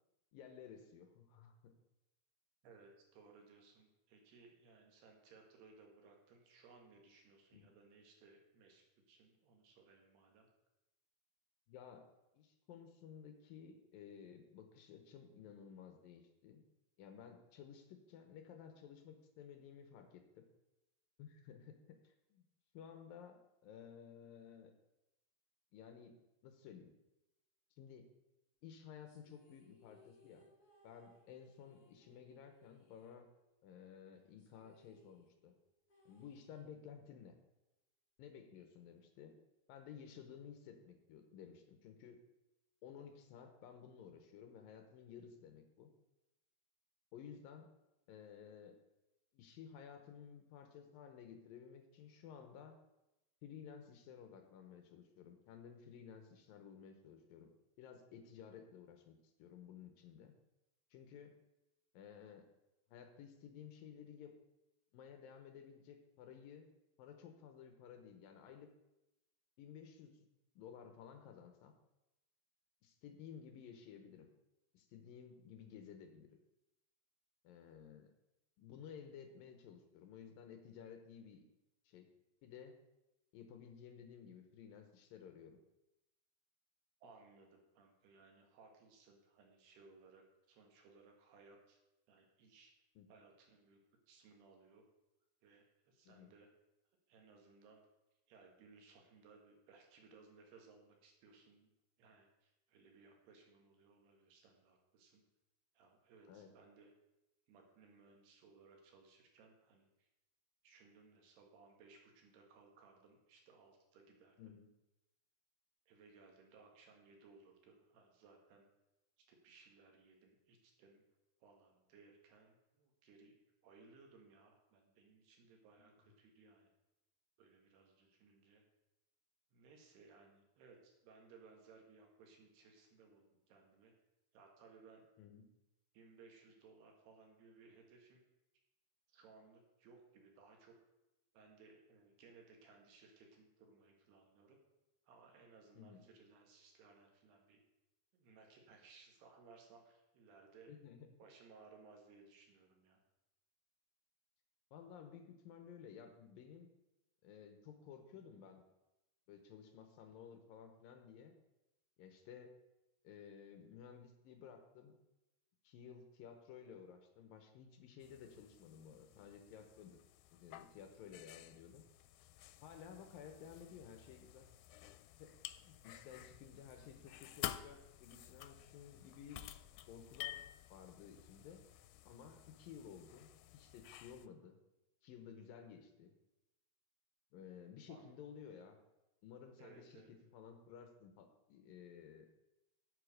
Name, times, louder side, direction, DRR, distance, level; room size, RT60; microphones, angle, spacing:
voice 1, 0.3-1.7 7.5-7.7 11.7-12.1 12.3-16.6 17.0-20.5 21.2-22.4 22.7-24.7 25.7-26.9 27.8-28.1 28.6-30.4 30.8-33.3 33.6-35.6 36.1-37.4 38.2-39.4 39.7-42.2 42.8-45.9 47.1-47.7 48.1-48.8 49.3-52.8 53.4-57.5 57.8-60.4 60.9-61.3 61.9-62.5 62.9-64.4 64.9-66.7 67.0-68.7 69.6-71.7 72.8-74.3 74.7-76.3 77.4-78.1 78.6-81.4 81.9-82.1 82.4-82.8 83.3-85.6 93.0-93.1 96.0-96.3 106.3-106.5 114.4-114.7 135.2-135.4 145.8-146.0 150.7-151.1 154.7-156.7 157.2-158.6 159.3-161.3 162.0-162.5 163.0-164.9 165.6-170.0 170.3-171.9 172.6-174.5 175.1-175.3 175.6-179.4 179.9-181.6 182.0-184.6 185.0-186.1 187.3-188.8 189.2-190.0 190.3-192.3, left 8 dB, 70° left, 6 dB, 2.5 m, -55 dB
voice 2, 2.6-10.5 87.0-91.8 92.1-92.7 93.1-93.8 94.1-94.8 95.4-96.5 97.1-97.8 98.3-101.7 102.0-105.2 105.8-106.9 107.5-110.1 110.6-114.5 115.9-118.7 119.3-121.0 121.4-123.3 123.6-126.7 127.4-128.6 129.5-133.9 134.3-135.0 135.9-138.2 139.1-140.8 141.3-144.6 145.0-147.6 148.1-150.8 151.2-153.0 187.9-188.1 189.6-190.1, right 4 dB, 85° right, 2 dB, 3.8 m, -63 dB
sound 1, 29.1-33.7 34.0-34.1 34.4-37.0, left 1 dB, 40° left, 1.3 m, -69 dB
sound 2, 168.0-184.3, left 15 dB, 90° left, 2.6 m, -52 dB
8.4 x 8.3 x 6.4 m, 0.94 s
omnidirectional pair, 4.5 m